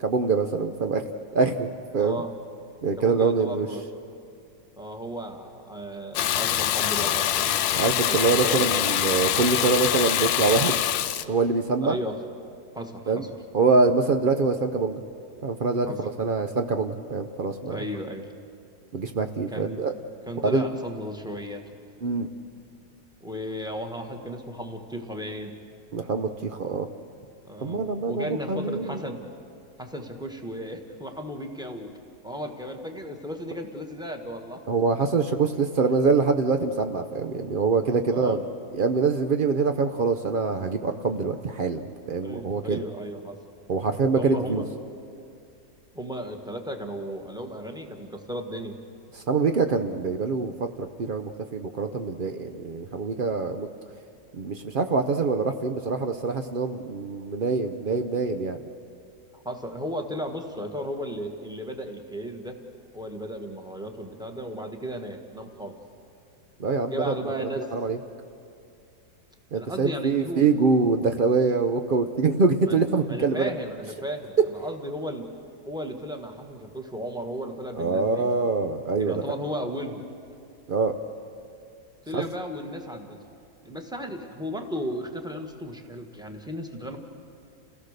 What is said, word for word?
كابونجا مثلا، فاهم؟ اخر اخر، فاهم؟ اه يعني كده اللي كابونجا هو ده يعتبر. مش اه هو آه، اشهر حد دلوقتي اصلا. عارف. اللي هو مثلا كل سنه مثلا بيطلع واحد هو اللي بيسمع، ايوه حصل فاهم؟ حصل هو مثلا دلوقتي هو اسلام كابونجا، فاهم؟ فانا دلوقتي حصل. خلاص انا اسلام كابونجا، فاهم؟ خلاص ما ايوه ايوه ما تجيش معايا كتير، فاهم؟ كان كان وبعدين طالع صدى شويه. مم، وواحد كان اسمه حمو الطيخه باين. محمد طيخة، اه. أما أنا اه بقى وجالنا في فتره محمد. حسن حسن شاكوش و... وحمو بيكا و... وعمر كمال. فاكر الثلاثي دي؟ كانت ثلاثي ذهبي والله. هو حسن الشاكوش لسه ما زال لحد دلوقتي مسمع، فاهم؟ يعني هو كده كده، اه يعني بينزل فيديو من هنا، فاهم؟ خلاص أنا هجيب أرقام دلوقتي حالا، فاهم؟ ايوه هو كده. ايوه ايوه حصل. هو حرفيا مكان هم هم الفلوس. هما الثلاثه كانوا لهم اغاني كانت مكسره الدنيا. بس حمو بيكا كان بقاله فترة كبيرة أوي مختفي مقارنة بالباقي، يعني حمو بيكا مش مش عارف هو اعتزل ولا راح فين بصراحة، بس أنا حاسس إن هو م- نايم نايم نايم يعني. حصل. هو طلع بص يعتبر هو اللي اللي بدأ الكيس ده. هو اللي بدأ بالمهرجانات والبتاع ده، وبعد كده نام نام خالص. لا يا عم، جه بدأ بعده بقى بالمهرجانات إيه؟ حرام ناس. عليك. يعني انا أنت قصدي سايب يعني في له. فيجو والدخلاوية وأوكا وبتيجي وجاي ما تقول لي حمو ما بيكا انا اللي بدأ؟ فاهم انا فاهم انا قصدي هو ال... هو اللي طلع مع حسن شاكوش وعمر. هو اللي طلع بالناس دي. آه يعني أيوه يعتبر أنا هو اولهم. اه. مش طلع عارف. بقى والناس عدته. بس عادي. هو برضه اختفى لان صوته مش حلو. يعني في ناس بتغني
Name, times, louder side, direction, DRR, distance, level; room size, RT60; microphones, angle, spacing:
voice 1, 0.0-1.0 1.3-2.2 2.8-3.7 7.7-10.8 11.3-12.0 13.1-13.3 13.5-15.0 15.4-17.8 18.9-19.9 20.4-20.6 22.0-22.3 25.9-26.9 27.6-29.0 34.7-38.4 38.7-42.8 43.7-44.6 49.1-50.7 51.0-53.7 54.3-58.6 66.6-68.0 69.5-73.5 77.7-79.2 80.7-80.9 82.1-82.3, right 4 dB, 80° right, 6 dB, 0.4 m, -24 dB
voice 2, 2.0-2.3 3.0-3.9 4.8-7.5 7.9-8.7 11.8-12.1 12.7-13.3 15.9-16.1 17.7-18.3 19.5-19.8 20.3-21.6 23.2-25.5 27.4-29.2 29.8-31.9 32.2-34.6 38.1-38.4 42.2-43.4 44.1-44.6 45.9-48.7 59.3-62.6 62.9-65.7 66.9-67.6 69.5-70.4 72.7-72.8 73.1-75.3 75.7-78.3 79.0-80.0 82.0-83.2 83.6-87.0, equal, ahead, 4 dB, 1.4 m, -35 dB
Water tap faucet / Bathtub (filling or washing), 6.1-11.2, left 11 dB, 90° left, 1.4 m, -24 dB
30.0 x 17.0 x 6.7 m, 2.4 s
omnidirectional pair, 2.0 m